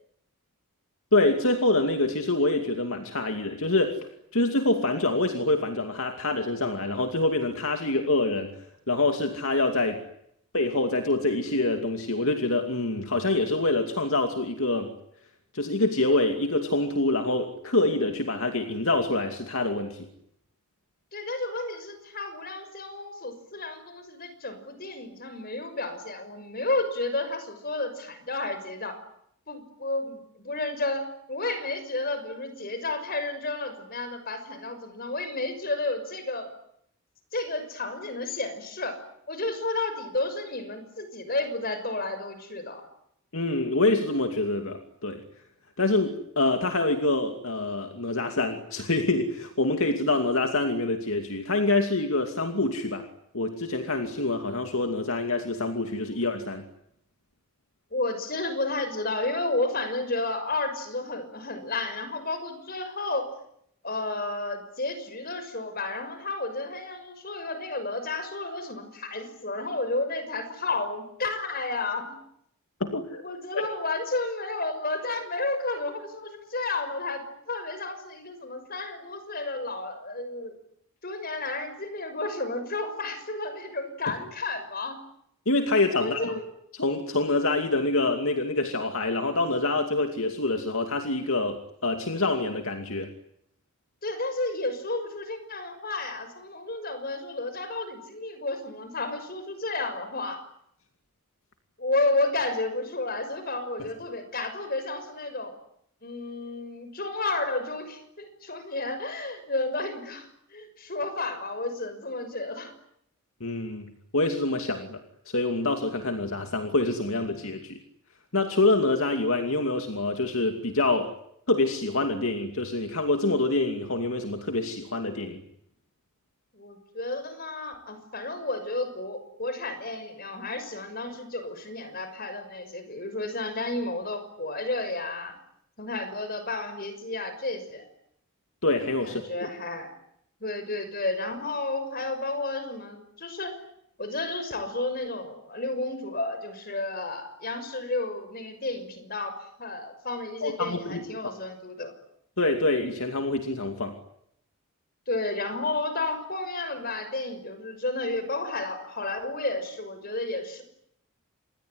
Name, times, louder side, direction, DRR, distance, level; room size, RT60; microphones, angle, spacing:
voice 1, 1.1-4.0 4.3-8.5 8.9-10.0 10.5-14.9 15.5-20.1 43.3-45.2 45.8-53.1 53.3-56.6 72.8-73.2 73.5-73.6 85.5-86.3 86.7-93.1 103.8-103.9 113.4-117.8 118.3-121.1 121.5-125.4 138.6-139.5 150.4-151.3 152.4-153.9, left 2 dB, 65° left, 5 dB, 2.5 m, -26 dB
voice 2, 21.1-29.0 29.5-36.5 37.3-39.0 39.3-42.8 57.9-63.3 63.8-72.2 73.2-77.2 77.5-80.6 81.0-85.0 86.0-86.4 94.0-100.4 101.8-105.5 106.0-112.7 126.5-135.4 135.8-137.8 139.0-139.9 140.4-143.5 144.0-151.9 155.1-160.6, left 2 dB, 40° left, 10 dB, 6.2 m, -32 dB
28.0 x 22.0 x 9.6 m, 0.73 s
head